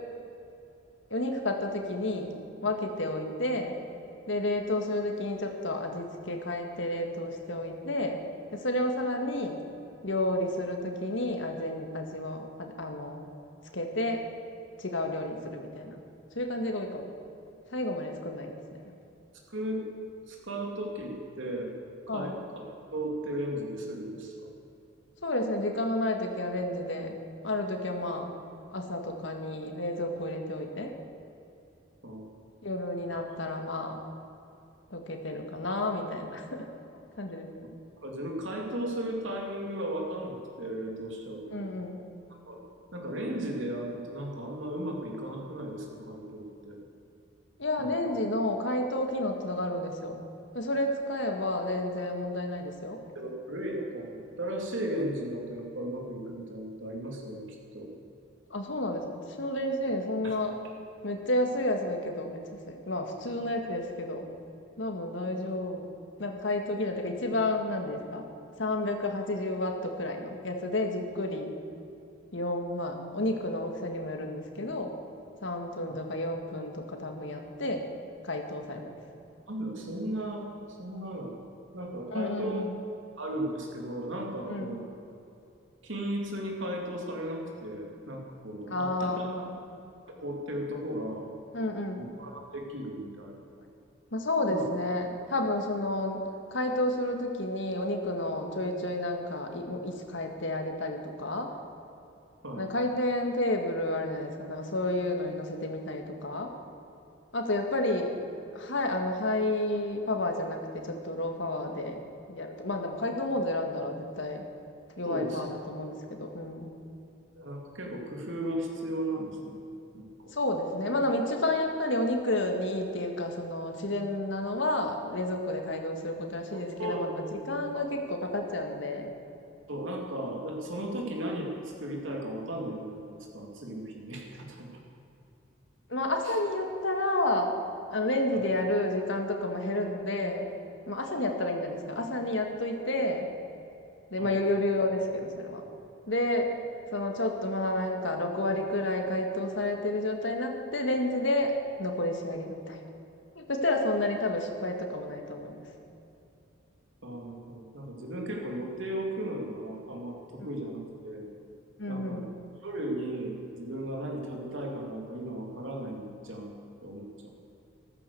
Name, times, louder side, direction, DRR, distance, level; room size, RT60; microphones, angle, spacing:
voice 1, 1.1-3.7 4.3-8.2 8.5-9.6 10.0-13.3 13.7-14.2 14.8-16.0 16.4-17.1 17.7-18.5 22.1-22.4 25.2-27.2 27.4-28.3 28.7-30.9 32.6-34.0 34.9-36.7 37.2-37.5 41.5-42.0 47.6-50.2 50.5-53.0 58.5-59.0 59.4-60.5 61.0-64.3 64.8-65.9 66.2-68.2 68.6-71.5 72.3-74.9 75.4-77.8 78.2-79.0 82.1-82.8 84.4-84.8 88.7-89.6 91.5-92.1 94.1-96.2 96.5-101.5 102.6-106.5 107.3-108.1 108.5-112.0 112.3-114.5 115.0-116.7 120.3-129.1 135.9-137.5 137.9-140.5 140.9-143.3 144.1-145.6 146.1-146.5 146.9-151.5 151.8-152.8 153.4-155.6 161.8-162.3, left 1 dB, 70° left, 3 dB, 1.9 m, -31 dB
voice 2, 19.5-19.8 20.3-21.7 22.1-22.3 22.9-24.3 32.0-32.3 33.1-33.2 38.0-41.6 42.5-42.6 42.9-46.8 47.8-48.1 53.1-57.5 57.7-57.9 60.2-60.3 79.5-80.5 80.8-81.4 81.7-82.6 83.2-84.8 85.8-89.3 90.1-91.3 92.0-93.3 94.5-94.6 102.4-102.7 115.0-115.4 117.4-119.6 119.9-120.3 126.5-127.1 127.7-127.9 129.7-134.7 136.2-136.3 138.3-138.4 141.0-141.1 144.2-144.4 157.0-161.3 161.9-162.3 162.6-166.5 166.8-167.3, right 1 dB, 75° right, 1 dB, 2.9 m, -36 dB
14.0 x 13.5 x 6.9 m, 2.8 s
head